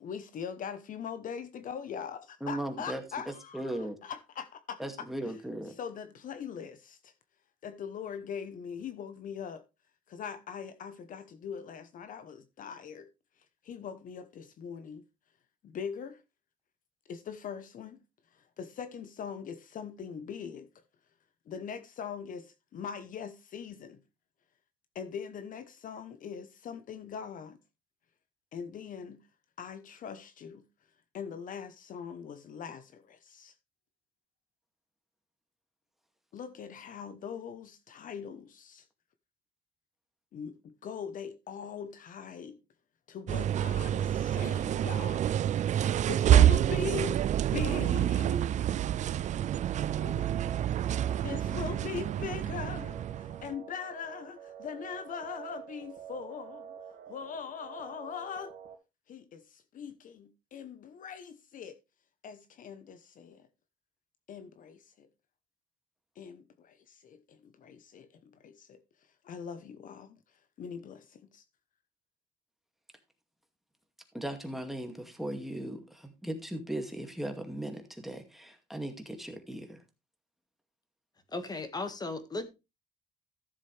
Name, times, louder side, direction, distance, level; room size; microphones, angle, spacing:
voice 1, 0.0-5.4 5.8-7.1 7.6-9.6 10.1-13.1 13.6-15.1 15.6-16.2 17.1-18.0 18.3-20.7 21.5-24.0 24.9-27.6 28.5-29.2 29.6-30.7 31.1-33.5 36.3-38.8 40.3-42.6 43.1-45.6 46.1-48.4 49.9-50.4 51.2-56.7 57.1-58.5 59.1-61.8 62.2-63.5 64.3-65.1 66.2-70.2 70.6-71.4, left 7 dB, 50° left, 1.0 m, -41 dB
voice 2, 2.4-3.0 3.5-4.0 4.8-5.8 74.1-79.8, right 1 dB, ahead, 2.2 m, -37 dB
sound 1, 43.3-53.5, right 11 dB, 45° right, 0.4 m, -28 dB
sound 2, 48.6-58.7, right 8 dB, 65° right, 2.2 m, -47 dB
voice 3, 81.3-82.4, left 3 dB, 25° left, 1.7 m, -36 dB
14.0 x 7.4 x 3.3 m
cardioid pair, 110°, 17 cm